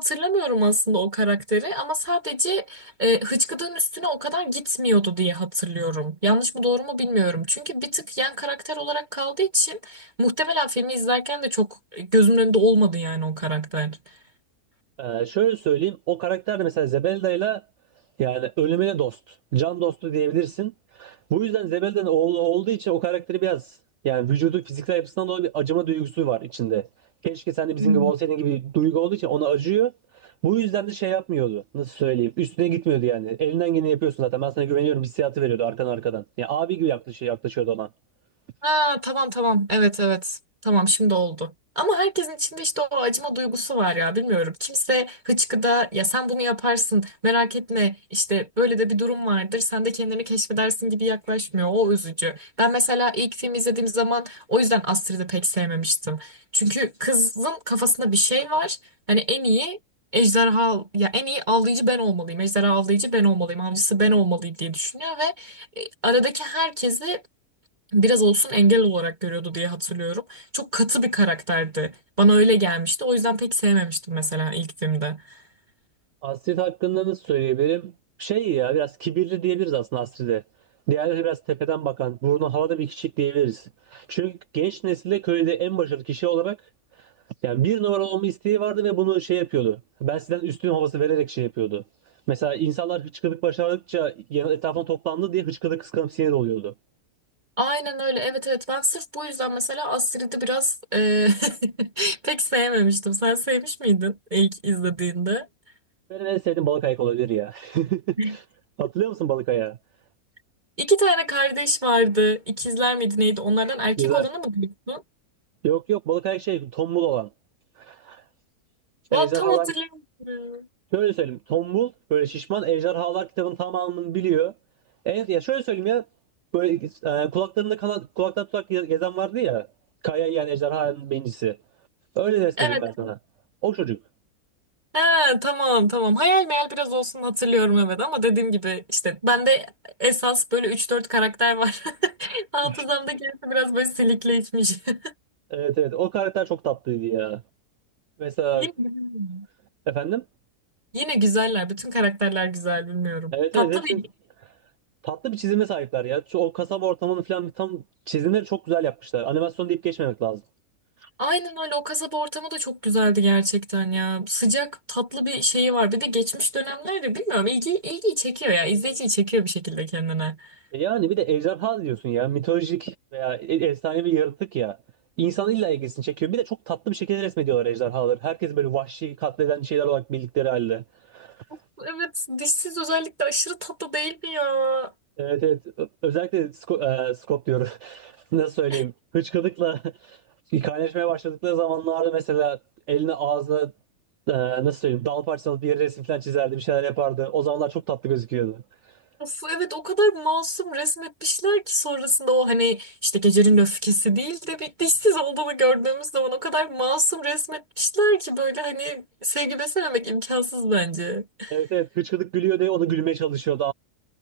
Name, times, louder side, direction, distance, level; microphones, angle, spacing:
voice 1, 0.0-14.0 27.8-28.1 38.6-40.4 40.6-58.8 59.1-59.8 60.1-67.2 67.9-75.4 97.6-105.5 108.2-108.4 110.8-115.0 119.1-119.9 120.2-120.7 132.6-133.1 134.9-139.7 140.0-145.1 148.5-149.5 150.9-154.0 161.2-170.5 181.8-184.9 188.7-188.8 199.2-211.6, right 1 dB, 30° right, 1.9 m, -23 dB
voice 2, 15.0-17.6 18.2-23.8 24.0-26.9 27.2-37.9 76.2-77.9 78.2-80.4 80.9-86.6 87.0-87.1 87.4-91.8 92.3-96.7 106.1-108.4 108.8-109.8 114.0-114.3 115.6-117.3 117.8-118.2 119.1-119.7 120.9-124.5 125.0-126.0 126.5-129.7 130.0-131.6 132.2-133.2 133.6-134.0 142.6-142.8 145.5-147.4 148.2-148.7 149.9-150.2 153.3-154.0 155.0-160.4 161.0-161.1 170.7-174.8 175.2-180.8 181.1-181.4 185.2-190.2 190.5-192.6 192.9-193.7 194.3-198.6 211.5-213.7, right 11 dB, 65° right, 0.8 m, -24 dB
omnidirectional pair, 1.6 m